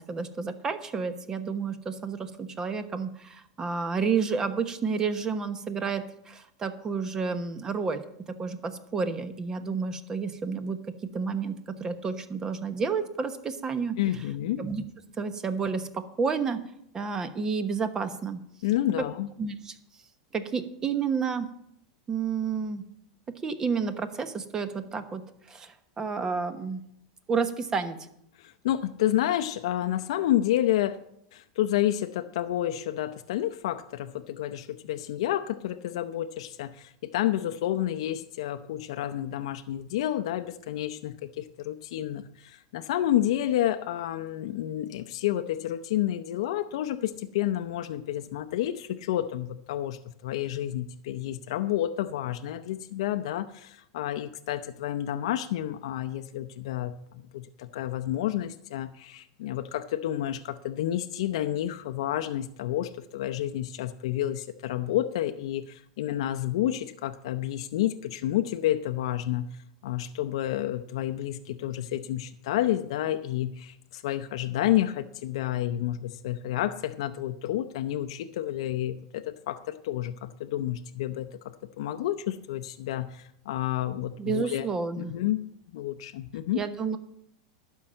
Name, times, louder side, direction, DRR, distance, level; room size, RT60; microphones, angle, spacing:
voice 1, 0.0-8.0 8.4-10.8 11.1-11.5 11.8-14.0 14.6-14.8 15.2-16.6 16.9-18.4 19.4-19.8 20.3-21.5 22.1-22.8 23.4-25.2 25.5-26.8 27.3-28.0 84.2-85.1 86.5-87.0, right 5 dB, 20° right, 10 dB, 1.1 m, -30 dB
voice 2, 14.0-14.7 18.6-19.3 28.4-31.0 31.3-69.5 69.8-84.7 85.0-85.4 85.7-86.6, left 12 dB, 75° left, 8 dB, 0.6 m, -30 dB
12.0 x 5.6 x 8.8 m, 0.75 s
supercardioid pair, 140°, 3 cm